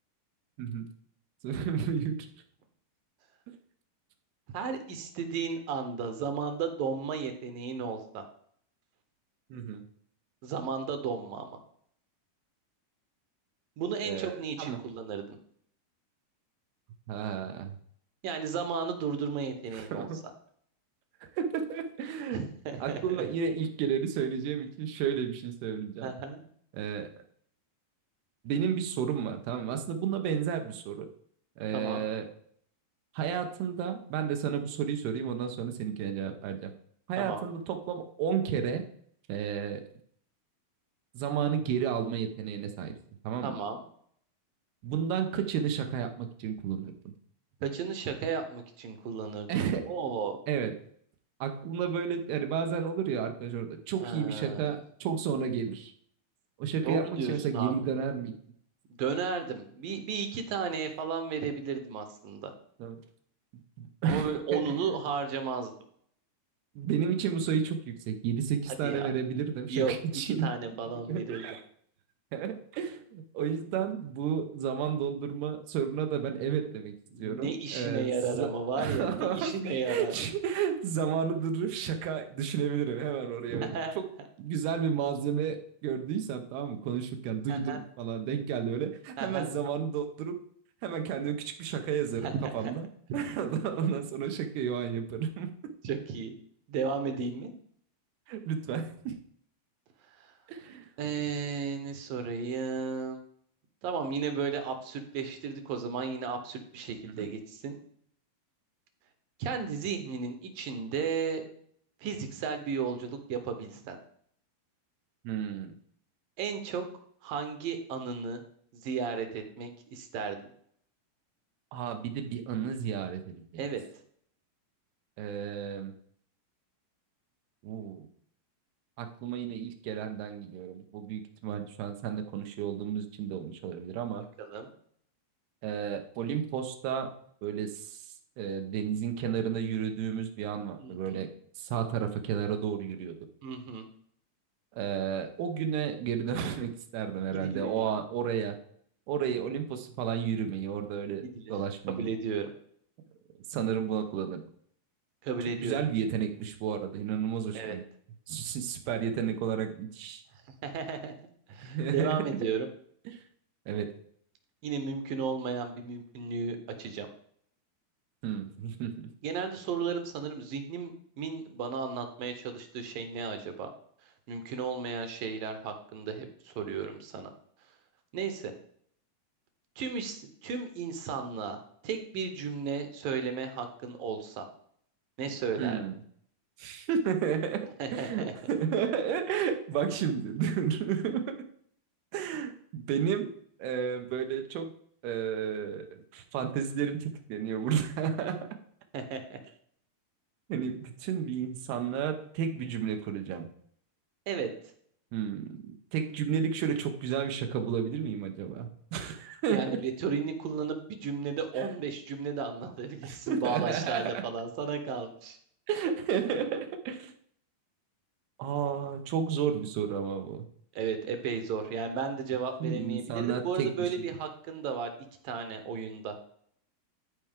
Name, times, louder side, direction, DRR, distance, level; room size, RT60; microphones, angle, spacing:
voice 1, 0.6-0.9 1.4-2.3 3.5-3.6 9.5-9.8 14.0-14.8 17.1-17.7 19.7-20.2 21.4-22.5 22.8-26.1 26.7-27.1 28.4-31.1 31.6-32.3 33.2-36.7 37.1-38.9 39.3-39.8 41.1-42.9 43.2-43.5 44.8-46.9 49.5-49.9 50.5-50.8 51.4-55.9 56.6-58.3 62.8-63.0 63.8-65.0 66.8-70.5 71.1-71.6 72.3-76.9 77.2-84.1 84.4-90.4 90.8-92.9 93.1-95.7 98.3-99.2 100.5-100.9 107.1-107.3 115.2-115.8 121.7-123.6 125.2-125.9 127.6-128.1 129.0-134.2 135.6-137.1 137.4-138.0 138.4-141.3 141.6-143.2 144.7-148.6 149.1-151.2 151.5-152.1 153.5-154.4 155.6-157.8 158.3-160.2 161.6-162.3 163.1-163.2 163.7-163.9 168.2-169.1 185.6-186.0 186.6-191.4 192.1-193.3 193.6-194.7 195.0-198.5 200.5-203.5 205.1-209.8 211.6-211.7 213.0-214.2 215.7-217.1 218.4-220.4 222.6-224.1, right 8 dB, 90° right, 6 dB, 2.8 m, -32 dB
voice 2, 4.5-8.2 10.4-11.6 13.8-15.4 18.2-20.1 22.3-23.2 26.0-26.4 31.7-32.1 37.2-37.4 43.4-43.8 47.6-50.4 54.0-54.7 56.8-57.8 59.0-62.5 64.0-65.7 68.8-69.1 69.7-69.9 70.3-71.4 77.1-80.2 83.5-84.0 87.5-87.8 89.2-89.5 92.2-92.7 93.1-93.2 95.8-96.4 96.7-97.5 100.2-100.3 101.0-103.2 103.8-107.8 109.4-111.4 112.0-114.0 116.4-116.8 117.2-118.4 118.7-120.4 123.6-123.8 134.4-134.7 140.8-141.2 143.4-143.9 147.3-147.9 151.3-151.5 151.9-152.5 155.2-155.9 157.5-157.8 160.6-161.1 161.5-162.7 164.6-167.1 169.2-173.7 174.3-177.3 178.1-178.5 179.8-184.5 185.2-185.8 187.8-188.3 198.9-199.4 204.3-204.5 209.5-215.4 220.8-224.9 225.2-226.2, right 6 dB, 75° right, 7 dB, 2.4 m, -34 dB
13.5 x 4.6 x 3.6 m, 0.63 s
omnidirectional pair, 4.4 m